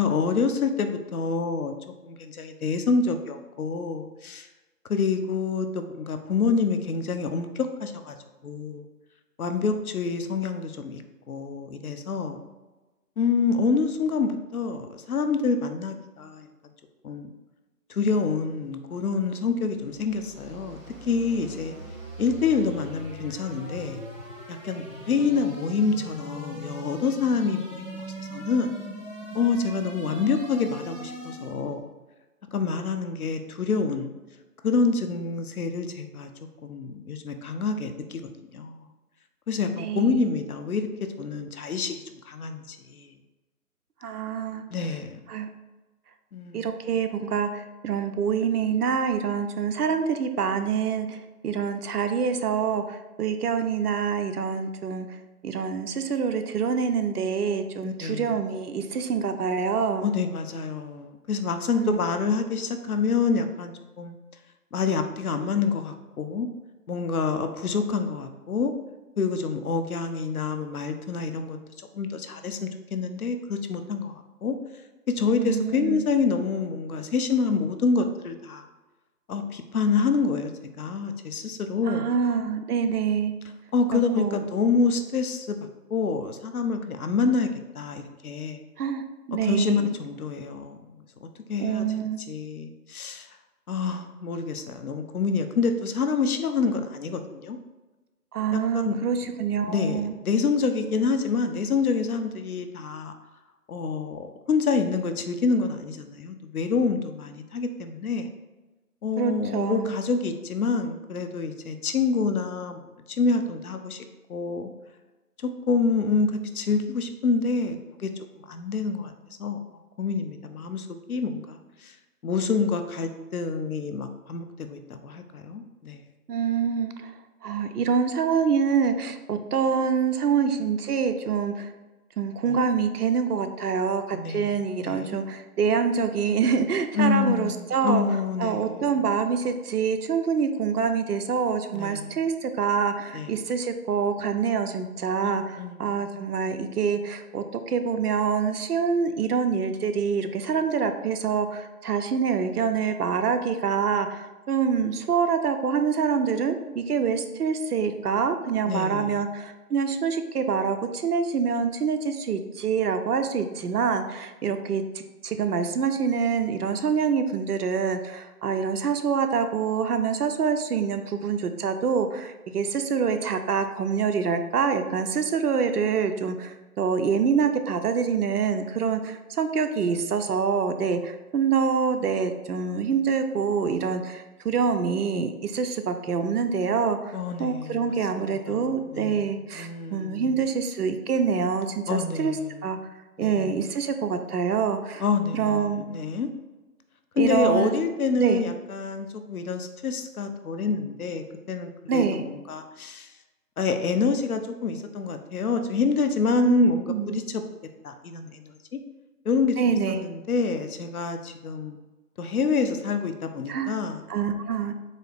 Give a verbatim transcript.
어렸을 때부터 조금 굉장히 내성적이었고, 그리고 또 뭔가 부모님이 굉장히 엄격하셔 가지고 완벽주의 성향도 좀 있고 이래서 음 어느 순간부터 사람들 만나기가 약간 조금 두려운 그런 성격이 좀 생겼어요. 특히 이제 일 대 일로 만나면 괜찮은데, 약간 회의나 모임처럼 여러 사람이 모이는 곳에서는 어 제가 너무 완벽하게 말하고 싶어서 약간 말하는 게 두려운 그런 증세를 제가 조금 요즘에 강하게 느끼거든요. 그래서 약간 네. 고민입니다. 왜 이렇게 저는 자의식이 좀 강한지. 아. 네. 아유, 음. 이렇게 뭔가 이런 모임이나 이런 좀 사람들이 많은 이런 자리에서 의견이나 이런 좀 이런 스스로를 드러내는데 좀 네. 두려움이 있으신가 어 봐요. 네, 맞아요. 그래서 막상 또 음. 말을 하기 시작하면 약간 조금 말이 앞뒤가 안 맞는 것 같고, 뭔가 어 부족한 것 같고, 그리고 좀 억양이나 뭐 말투나 이런 것도 조금 더 잘했으면 좋겠는데 그렇지 못한 것 같고, 이 저에 대해서 음. 굉장히 너무 뭔가 세심한 모든 것들을 다 어 비판을 하는 거예요, 제가 제 스스로. 아 네네. 어 그러다 보니까 아이고. 너무 스트레스받고 '사람을 그냥 안 만나야겠다.' 이렇게 어 결심할 네. 정도예요. 그래서 어떻게 해야 어. 될지 아 모르겠어요. 너무 고민이에요. 근데 또 사람을 싫어하는 건 아니거든요. 아 약간 그러시군요. 네, 내성적이긴 하지만 내성적인 사람들이 다 어 혼자 있는 걸 즐기는 건 아니잖아요. 또 외로움도 많이 타기 때문에 어 뭐 그렇죠. 가족이 있지만 그래도 이제 친구나 뭐 취미 활동도 하고 싶고 조금 음 그렇게 즐기고 싶은데 그게 조금 안 되는 것 같아서 어 고민입니다. 마음속이 뭔가 모순과 갈등이 막 반복되고 있다고 할까요? 네. 음. 아 이런 상황은 어떤 상황이신지 좀 좀 공감이 되는 것 같아요. 같은 네. 이런 좀 네. 내향적인 음. 사람으로서 어 어 네. 어떤 마음이실지 충분히 공감이 돼서 정말 네. 스트레스가 네. 있으실 것 같네요 진짜. 음 아 음. 정말 이게 어떻게 보면 쉬운 이런 일들이 이렇게 사람들 앞에서 자신의 의견을 말하기가 좀 수월하다고 하는 사람들은 '이게 왜 스트레스일까? 그냥 말하면 네. 그냥 손쉽게 말하고 친해지면 친해질 수 있지.'라고 할 수 있지만 이렇게 지 지금 말씀하시는 이런 성향의 분들은 아 이런 사소하다고 하면 사소할 수 있는 부분조차도 이게 스스로의 자가 검열이랄까? 약간 스스로를 좀 더 예민하게 받아들이는 그런 성격이 있어서 네 좀 더 네 좀 힘들고 이런 두려움이 있을 수밖에 없는데요. 어 어 네. 그런 게 맞습니다. 아무래도 네. 네 좀 음. 힘드실 수 있겠네요. 진짜 어 네. 스트레스가 예 네. 있으실 것 같아요. 아 네. 그럼 네. 근데 이런 어릴 때는 네. 약간 조금 이런 스트레스가 덜했는데 그때는 그래도 네. 뭔가 에 에너지가 조금 있었던 것 같아요. 좀 힘들지만 뭔가 음. '부딪혀 보겠다.' 이런 에너지? 요런 게 좀 네네. 있었는데 제가 지금 또 해외에서 살고 있다 보니까 아.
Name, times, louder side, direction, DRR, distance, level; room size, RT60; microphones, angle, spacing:
voice 1, 0.0-1.7 2.0-4.5 4.9-8.2 8.4-8.8 9.4-11.0 11.3-12.4 13.2-16.5 17.0-17.3 17.9-21.8 22.2-24.0 24.5-28.7 29.3-31.9 32.5-34.1 34.6-36.3 36.6-38.8 39.5-43.1 44.7-45.2 46.3-46.7 57.8-58.4 60.0-64.2 64.7-66.5 66.9-68.7 69.2-71.6 71.9-74.1 74.4-74.6 75.1-78.7 79.3-82.1 83.7-87.5 87.7-88.6 89.4-90.8 91.2-91.9 92.3-93.3 93.7-97.6 98.5-99.3 99.6-103.1 103.7-108.3 109.0-112.8 113.1-114.0 114.3-114.7 115.4-118.1 118.5-119.1 119.4-119.6 120.0-121.9 122.2-126.1 132.5-132.6 134.1-135.2 136.9-139.2 141.7-142.2 143.1-143.3 145.2-145.3 145.6-146.3 158.7-159.3 187.1-190.4 191.9-192.7 193.2-193.6 195.0-196.3 197.2-203.1 203.6-207.4 207.8-208.8 209.3-211.8 212.2-214.0, left 4 dB, 70° left, 7 dB, 0.5 m, -27 dB
sound 1, 19.5-31.7, equal, 20° right, 1.0 m, -40 dB
voice 2, 39.8-40.3 44.0-44.6 45.3-45.5 46.5-51.2 51.4-55.1 55.4-60.1 61.8-62.0 75.4-76.1 81.9-83.3 83.9-84.5 88.8-89.9 91.6-92.2 98.3-100.1 109.2-110.0 126.3-127.1 127.4-131.7 132.2-138.0 138.4-164.8 165.2-192.4 192.6-192.8 193.2-195.0 195.3-195.8 197.2-197.8 198.2-198.4 201.9-202.2 206.4-207.2 209.6-210.0 213.5-213.7 214.1-214.7, right 6 dB, 75° right, 8 dB, 0.6 m, -26 dB
3.9 x 2.7 x 3.4 m, 1.1 s
hypercardioid pair, 175°, 47 cm